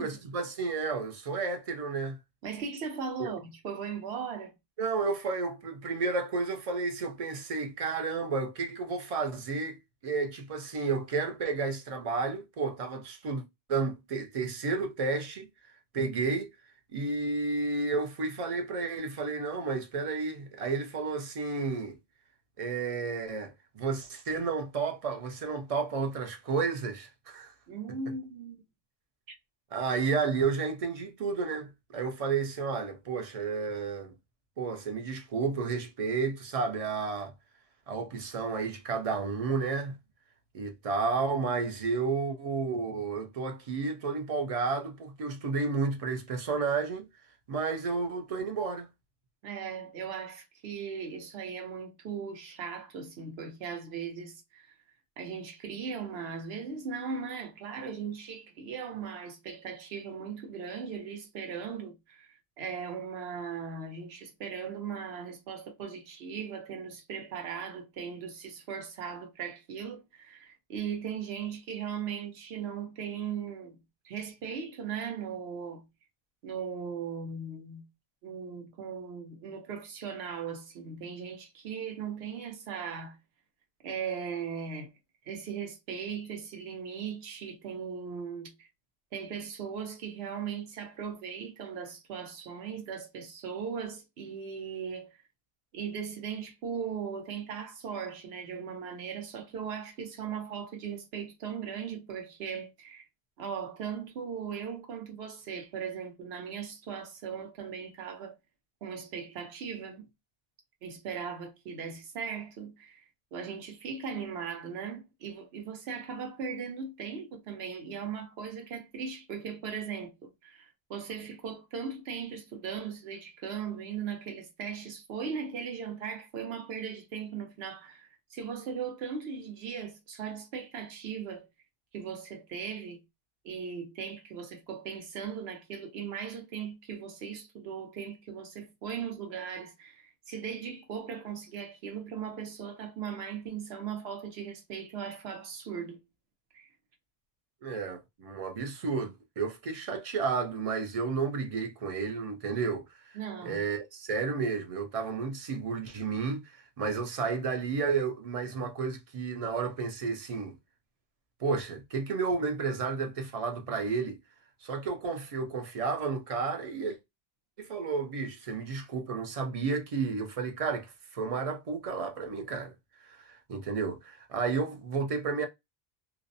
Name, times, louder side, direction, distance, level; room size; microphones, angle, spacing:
voice 1, 0.0-2.2 3.2-3.3 4.8-9.8 10.0-13.4 13.7-15.5 15.9-16.5 16.9-21.9 22.6-27.5 29.7-34.1 34.6-37.3 37.9-39.9 40.5-47.1 47.5-48.9 147.6-153.2 153.4-160.6 161.4-164.2 164.6-167.0 167.6-172.7 173.1-175.5, right 4 dB, 45° right, 0.5 m, -32 dB
voice 2, 2.4-4.5 27.7-28.6 49.4-54.7 55.2-73.8 74.0-75.8 76.4-77.8 78.2-83.2 83.8-84.9 85.3-88.7 89.1-95.1 95.7-103.1 103.4-108.3 108.8-110.1 110.8-113.0 113.3-131.5 131.9-133.0 133.4-146.0 146.5-146.7 153.1-153.6, right 6 dB, 75° right, 0.9 m, -38 dB
2.5 x 2.0 x 2.6 m
omnidirectional pair, 1.1 m